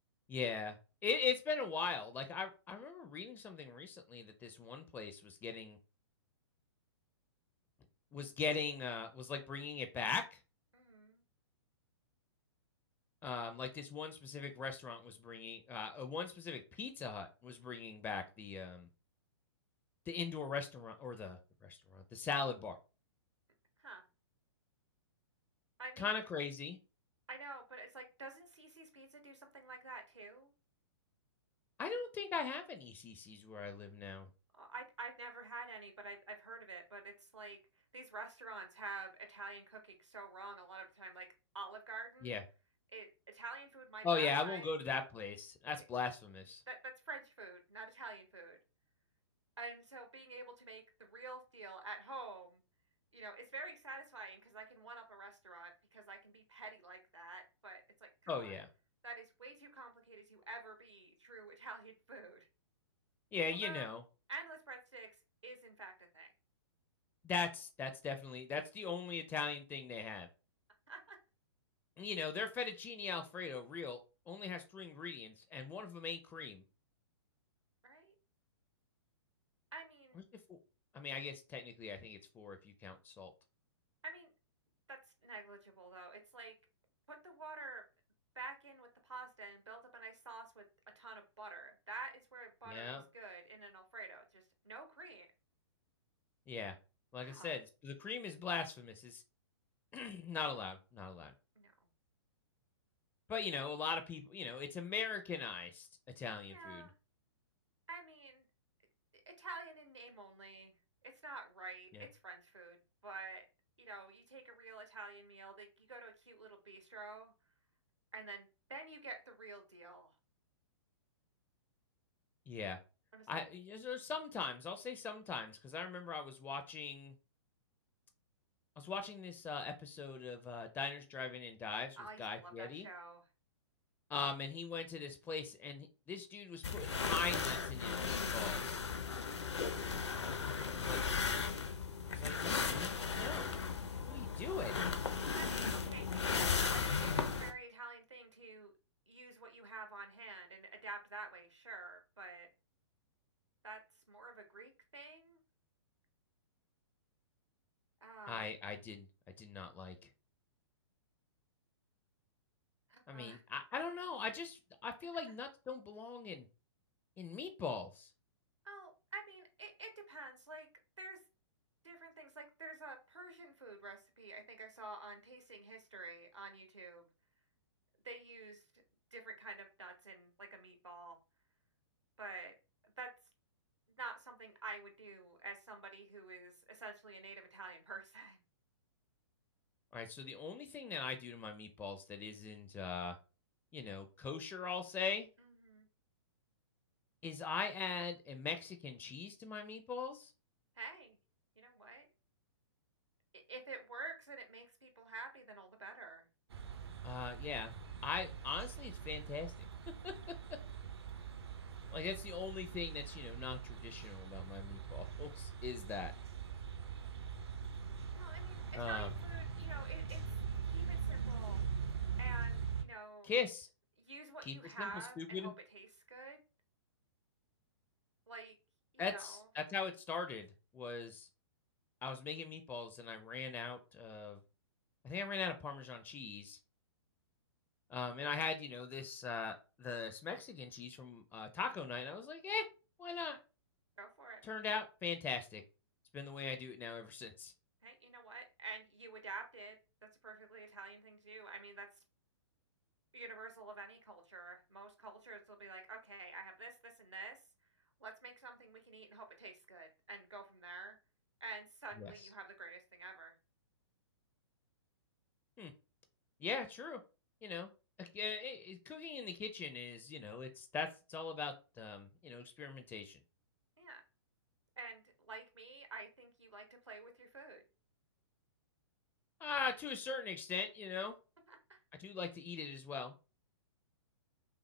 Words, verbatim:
Yeah. It it's been a while. Like, I I remember reading something recently that this one place was getting was getting, uh was, like, bringing it back. Mhm. Um, like, this one specific restaurant was bringing uh, uh, one specific Pizza Hut was bringing back the, um the indoor restaurant or the restaurant, the salad bar. Huh. I mean Kinda crazy. I know, but it's like, doesn't Cicis Pizza do something like that too? I don't think I have any Cicis where I live now. Uh, I've I've never had any, but I've I've heard of it, but it's like, these restaurants have Italian cooking so wrong a lot of the time, like, Olive Garden, Yeah. it Italian food my Oh, dad yeah, I won't go to likes that place. That's right. blasphemous. That that's French food, not Italian food. And so being able to make the real deal at home, you know, it's very satisfying 'cause I can one up a restaurant because I can be petty like that, but it's like, "Come Oh, on, yeah. that is way too complicated to ever be true Italian food." Yeah, you Although, know. endless breadsticks is in fact a thing. That's that's definitely that's the only Italian thing they have. You know, their fettuccine Alfredo, real, only has three ingredients, and one of 'em ain't cream. Right? I mean Where's the fo I mean, I guess technically I think it's four if you count salt. I mean, that's negligible, though. It's like, put the water back in with the pasta and build up a nice sauce with a ton of butter. That is where butter is Yeah. good in an Alfredo, just no cream. Yeah. Like I Ah. said, the cream is blasphemous. It's not allowed, not allowed. No. But, you know, a lot of people you know, it's Americanized Italian Yeah. food. I mean, I Italian in name only. It's not right, Yeah. it's French food, but, you know, you take a real Italian meal, like, you go to a cute little bistro, and then then you get the real deal. Yeah. I'm just I like y there's sometimes, I'll say sometimes, 'cause I remember I was watching I was watching this, uh, episode of, uh, Diners, Drive-In and Dives with I used to Guy love that Fieri. show. Um, and he went to this place, and he this dude was putting pine nuts in his meatballs. I was like, "Dude, no. What are you doing?" I mean, it it's a very Italian thing to use what you have on hand and adapt that way, sure, but that's more of a Greek thing? Ah. I I did I did not like I mean, I I don't know, I just I feel like nuts don't belong in in meatballs. Oh, I mean, it it depends, like, there's different things, like, there's a Persian food recipe I think I saw on Tasting History on YouTube. They used different kind of nuts in, like, a meatball, but that's not something I would do as somebody who is essentially a native Italian person. Alright, so the only thing that I do to my meatballs that isn't, uh, you know, kosher, I'll say Mhm. is I add a Mexican cheese to my meatballs. Hey, you know what? I if it works and it makes people happy, then all the better. Uh, yeah. I honestly, it's fantastic. Like, that's the only thing that's, you know, non-traditional about my meatballs, is that. Well, I mean, Italian Um food, you know, it it's keep it simple and, you know, Kiss. use what you Keep it simple, have and hope stupid. it tastes good. Like, you That's know that's how it started, was I was making meatballs, and I ran out of I think I ran out of Parmesan cheese. Um, and I had, you know, this, uh this Mexican cheese from, uh, taco night, and I was like, "Eh, why not?" Go for it. Turned out fantastic. It's been the way I do it now ever since. Hey, you know what? And you adapted. That's a perfectly Italian thing to do. I mean, that's universal of any culture. Most cultures will be like, "Okay, I have this, this, and this. Let's make something we can eat and hope it tastes good," and go from there, and suddenly you Yes. have the greatest thing ever. Hmm. Yeah, true. You know? Like, yeah, i i cooking in the kitchen is, you know, it's that's it's all about, um, you know, experimentation. Yeah. And like me, I think you like to play with your food. Uh, to a certain extent, you know? I do like to eat it as well.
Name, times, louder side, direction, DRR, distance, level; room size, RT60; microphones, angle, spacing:
voice 1, 0.3-0.8 1.0-5.8 8.1-10.4 13.2-18.9 20.1-22.8 26.0-26.8 31.8-34.3 42.2-42.4 44.0-46.6 58.3-58.7 63.3-64.0 67.2-70.3 72.0-74.0 74.3-76.6 80.5-80.6 80.9-83.3 92.7-93.0 96.5-96.7 97.1-99.2 99.9-101.3 103.3-105.9 106.2-106.9 111.9-112.0 122.5-122.8 123.3-127.1 128.8-132.9 134.1-138.8 140.7-141.0 142.0-143.5 144.1-144.8 158.3-159.1 159.4-160.1 163.1-166.5 167.2-168.1 189.9-193.2 193.7-195.3 197.2-200.3 207.0-207.7 208.0-209.5 210.0-210.1 211.9-216.1 218.8-219.1 223.3-223.7 224.5-224.9 225.2-225.5 229.0-230.5 230.7-231.3 232.0-234.4 235.0-236.6 237.9-242.6 243.0-243.4 244.4-245.6 246.1-247.5 262.0-262.1 265.6-265.7 266.4-267.0 267.4-267.7 268.0-273.2 279.4-281.2 282.0-283.1, left 5 dB, 15° left, 7 dB, 0.4 m, -41 dB
voice 2, 10.7-11.2 23.8-24.0 25.8-26.2 27.3-30.5 34.6-37.6 37.9-41.3 41.5-42.4 42.9-44.7 46.7-48.6 49.6-52.6 53.1-58.6 59.0-62.5 63.6-63.9 64.3-65.1 65.4-66.3 70.9-71.2 77.8-78.1 79.7-80.2 84.0-84.3 84.9-86.5 87.1-87.8 88.3-90.6 90.9-95.3 97.2-97.5 101.6-101.7 106.4-106.9 107.9-108.5 109.4-110.7 111.2-113.4 113.8-117.3 118.1-120.1 123.1-123.4 132.0-133.2 140.5-141.0 144.2-144.4 145.4-148.7 149.1-152.5 153.6-153.8 154.1-155.4 158.0-158.5 162.9-163.4 168.6-170.7 171.0-171.2 171.8-177.1 178.0-178.6 179.1-181.2 182.2-182.5 182.8-183.1 183.9-188.4 195.4-195.9 200.8-201.2 201.6-202.1 203.5-206.3 218.1-220.2 220.7-221.6 222.2-223.3 224.0-226.4 228.3-228.5 228.9-229.4 244.0-244.4 247.8-249.8 250.2-251.9 253.1-257.4 258.0-261.0 261.4-263.3 273.8-274.0 274.8-277.6 281.5-281.8, right 3 dB, 80° right, 6 dB, 1.1 m, -49 dB
sound 1, 136.6-147.5, left 5 dB, 70° left, 0.7 m, -36 dB
sound 2, 206.5-222.8, right 6 dB, 60° right, 0.6 m, -42 dB
5.7 x 2.0 x 3.1 m, 0.32 s
figure-of-eight pair, 115°, 15 cm